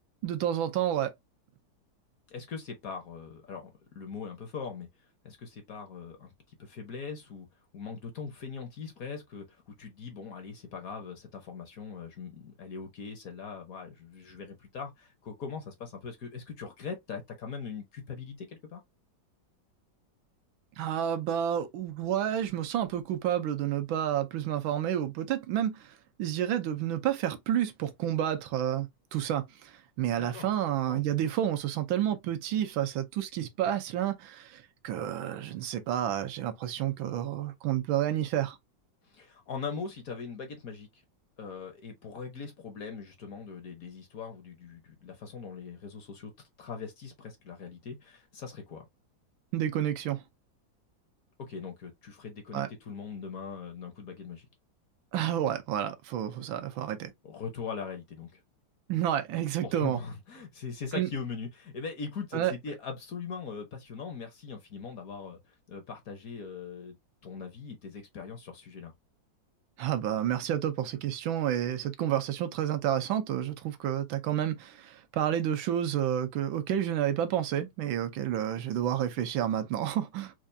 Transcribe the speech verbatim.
De temps en temps, ouais. Est-ce que c'est par, heu, alors le mot est un peu fort, mais est-ce que c'est par, heu, un petit peu faiblesse ou ou manque de temps ou fainéantise presque, heu, où tu te dis: «Bon allez, c'est pas grave, cette information, heu, je m elle est OK, celle-là, voilà, je je verrai plus tard». Co comment ça se passe un peu? Est-ce que est-ce que tu regrettes? Tu as tu as quand même une culpabilité quelque part? Ah bah, ouais, je me sens un peu coupable de ne pas plus m'informer ou peut-être même, je dirais de ne pas faire plus pour combattre, heu, tout ça. Mais à la D'accord. fin, il y a des fois où on se sent tellement petit face à tout ce qui se passe là, que je ne sais pas, j'ai l'impression que qu'on ne peut rien y faire. En un mot, si tu avais une baguette magique, heu et pour régler ce problème justement de des des histoires ou du du du de la façon dont les réseaux sociaux t travestissent presque la réalité, ça serait quoi? Déconnexion. OK, donc heu, tu ferais Ouais. déconnecter tout le monde demain, heu, d'un coup de baguette magique. Ah ouais, voilà, faut faut ça faut arrêter. Retour à la réalité donc. Ouais, Pour tout le monde. exactement. C'est c'est ça Mmh. qui est au menu. Et beh, écoute, Ouais. c'était absolument, heu, passionnant. Merci infiniment d'avoir, heu heu, partagé, heu, ton avis et tes expériences sur ce sujet-là. Ah bah, merci à toi pour ces questions et cette conversation très intéressante. Je trouve que tu as quand même parlé de choses, heu, que auxquelles je n'avais pas pensé et auxquelles, heu, je vais devoir réfléchir maintenant.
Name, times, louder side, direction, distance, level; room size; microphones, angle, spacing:
voice 1, 0.2-1.1 20.8-25.9 26.2-38.6 49.5-50.2 52.5-52.7 55.1-57.1 58.9-60.0 60.9-61.1 62.3-62.5 69.8-80.3, right 10 dB, 80° right, 1.5 m, -30 dB
voice 2, 2.3-4.9 5.2-7.5 7.7-18.8 30.1-30.5 30.9-31.0 39.0-41.0 41.4-46.3 46.6-48.9 51.4-54.5 57.2-58.4 59.6-67.0 67.2-68.9, left 5 dB, 55° left, 1.1 m, -41 dB
4.5 x 2.4 x 2.6 m
omnidirectional pair, 2.1 m